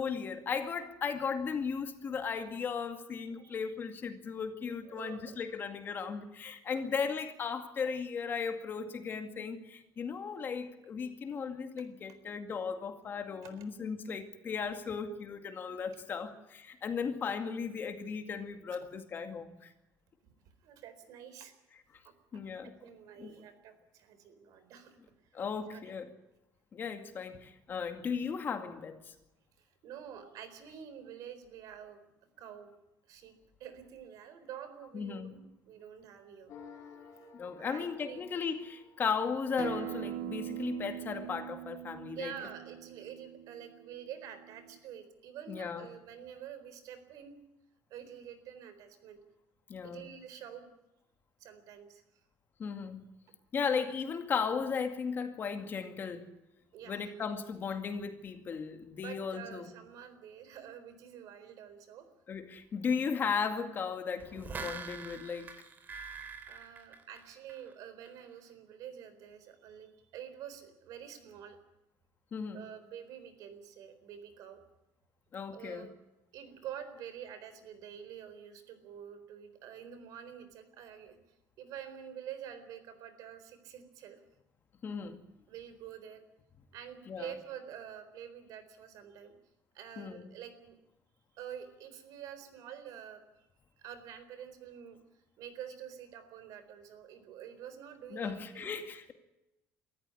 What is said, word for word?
whole year. I got I got them used to the idea of seeing a playful Shih Tzu, a cute one, just like running around. And then like after a year, I approach again saying, you know, like we can always like get a dog of our own since like they are so cute and all that stuff. And then finally they agreed and we brought this guy home. Oh, that's nice. Yeah. My laptop charging got down. Sorry. Okay. Yeah, it's fine. Uh, do you have any pets? No, actually in village we have cow, sheep, everything we have. Dog we Mm-hmm. we don't have here. Okay. I mean, Actually, technically, cows are also like basically pets are a part of our family, right? If yeah, it's it'll uh, like we'll get attached to it. Even yeah, uh, whenever we step in, it'll get an attachment. yeah. It'll shout sometimes. Mm-hmm. Yeah, like even cows, I think, are quite gentle Yeah, when it comes to bonding with people. They but uh, also. some are there which is wild also. Okay. Do you have a cow that you've bonded with? Like, Uh, actually, uh, when I was in village, uh, there's a lit- it was very small, uh, mm-hmm. baby we can say baby cow. Uh, Okay. it got very attached with daily. I used to go to it uh, in the morning itself. I, if I'm in village, I'll wake up at uh, six itself. Mm-hmm. We'll go there and play Yeah. for uh, play with that for some time. Uh, Hmm. like uh, if we are small, uh, our grandparents will m- make us to sit upon that also. It, wa- it was not doing anything. Okay.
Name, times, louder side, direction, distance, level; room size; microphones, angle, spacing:
voice 1, 0.0-19.7 21.7-21.8 22.3-22.8 23.2-23.4 25.3-26.1 26.7-29.1 34.9-35.4 37.3-42.5 45.5-45.9 49.7-50.1 52.6-53.1 53.5-56.3 56.8-59.7 62.3-65.5 72.3-72.6 75.3-75.9 84.8-85.2 87.1-87.4 90.0-90.3 98.1-99.1, left 6 dB, 30° left, 2.2 m, -36 dB
voice 2, 3.2-3.7 4.8-5.6 6.7-7.2 20.4-21.5 22.0-22.1 22.8-25.0 25.7-25.8 29.6-32.1 32.4-32.7 33.1-35.4 35.7-36.5 37.6-38.3 42.2-47.4 47.9-49.2 49.8-50.7 51.4-52.0 56.7-57.1 59.0-62.1 66.5-71.6 72.5-74.6 75.5-76.0 76.3-81.2 81.6-84.2 85.5-86.2 86.7-89.3 89.7-90.8 91.3-93.2 93.8-98.7, right 9 dB, 65° right, 4.1 m, -48 dB
sound 1, 36.5-39.9, left 6 dB, 50° left, 4.6 m, -54 dB
Acoustic guitar, 39.6-44.8, right 12 dB, 80° right, 2.4 m, -42 dB
sound 2, 64.2-67.7 68.1-68.2, right 5 dB, 30° right, 2.9 m, -44 dB
23.5 x 14.5 x 9.8 m
cardioid pair, 155°, 6 cm